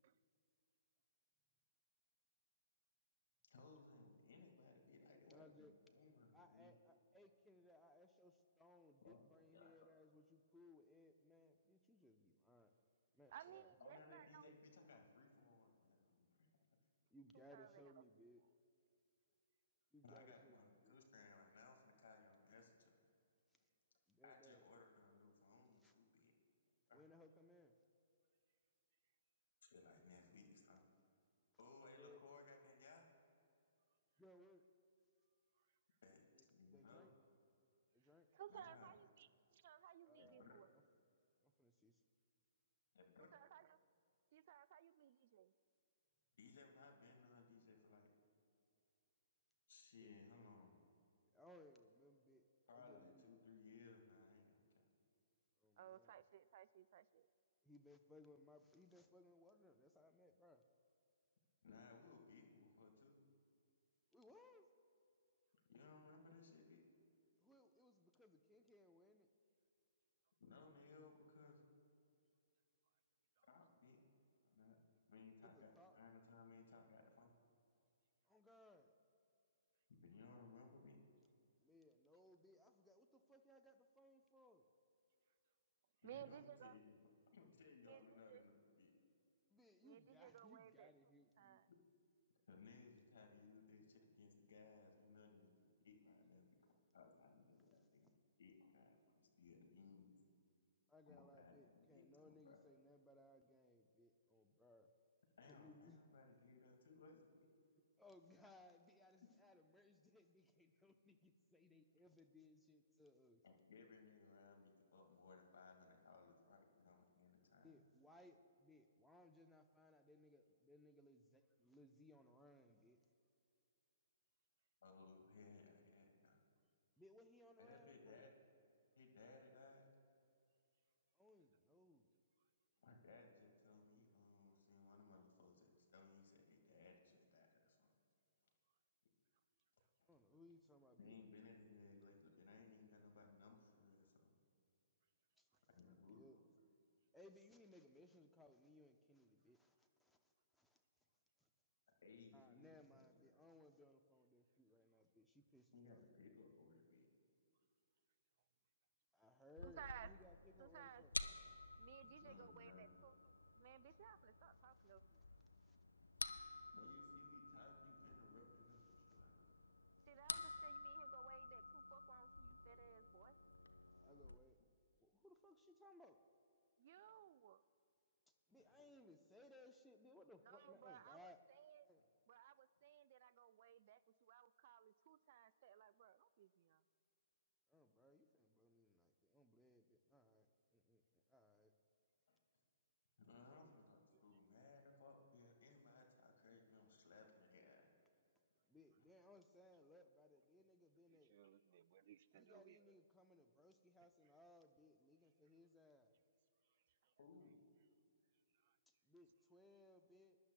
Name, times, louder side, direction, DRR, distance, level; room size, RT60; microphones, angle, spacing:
voice 1, 3.5-6.7 9.0-9.2 9.5-9.9 13.8-16.5 20.0-22.9 24.2-26.3 26.9-27.0 29.6-30.8 31.6-33.1 36.0-36.2 36.5-37.1 38.5-38.9 40.2-40.6 42.9-43.3 46.4-48.1 49.7-50.8 52.7-54.9 61.6-63.2 65.7-66.8 70.4-71.6 73.5-74.0 74.4-74.8 75.1-77.3 79.9-81.0 86.0-86.9 87.3-88.9 92.5-96.5 96.9-98.1 98.4-100.1 101.1-102.6 105.4-107.5 113.4-117.8 124.8-126.4 127.6-128.3 128.9-129.8 132.8-137.9 140.0-140.1 141.0-144.3 145.7-146.5 152.0-153.3 155.7-157.1 162.2-162.9 166.7-169.6 178.6-178.8 182.0-182.1 192.3-192.4 193.2-197.9 207.2-207.6, left 4 dB, 65° left, 3 dB, 2.1 m, -64 dB
voice 2, 5.3-5.7 6.3-12.7 13.1-13.7 17.1-18.4 19.9-21.0 23.5-23.6 24.1-24.6 25.8-25.9 26.9-27.7 31.9-32.2 34.2-34.6 36.3-37.1 37.9-38.3 40.0-40.8 41.4-42.0 50.0-50.1 51.3-52.5 52.7-53.3 55.6-56.1 57.6-60.6 64.1-64.7 67.4-69.3 75.4-76.0 78.3-78.9 81.6-84.7 89.5-91.6 100.9-104.9 105.5-106.0 108.0-113.4 117.6-123.0 127.0-128.2 131.1-132.1 140.0-141.2 145.4-145.5 145.9-146.4 147.1-150.8 151.4-151.5 152.3-156.0 159.1-161.1 164.8-164.9 165.6-165.8 174.0-174.6 175.0-176.2 178.5-181.4 181.8-182.0 187.7-190.5 190.7-191.7 198.7-201.3 202.3-206.1 208.9-210.4, left 1 dB, 5° left, 4 dB, 0.8 m, -67 dB
voice 3, 13.3-14.5 17.3-17.9 38.3-40.7 43.3-43.8 44.3-45.5 55.8-57.3 73.4-73.5 86.0-86.8 87.9-88.4 89.8-90.9 91.4-91.7 159.6-160.2 160.6-161.0 161.8-163.1 163.5-165.2 170.1-173.3 176.8-177.6 180.5-181.9 182.3-186.8 193.5-193.6 194.1-194.2 201.1-202.9 207.0-207.1 208.6-208.8, right 11 dB, 50° right, 17 dB, 0.4 m, -60 dB
sound 1, 159.6-174.3, left 3 dB, 90° left, 0.4 m, -53 dB
22.5 x 11.5 x 2.3 m, 2.5 s
figure-of-eight pair, 130°, 0 cm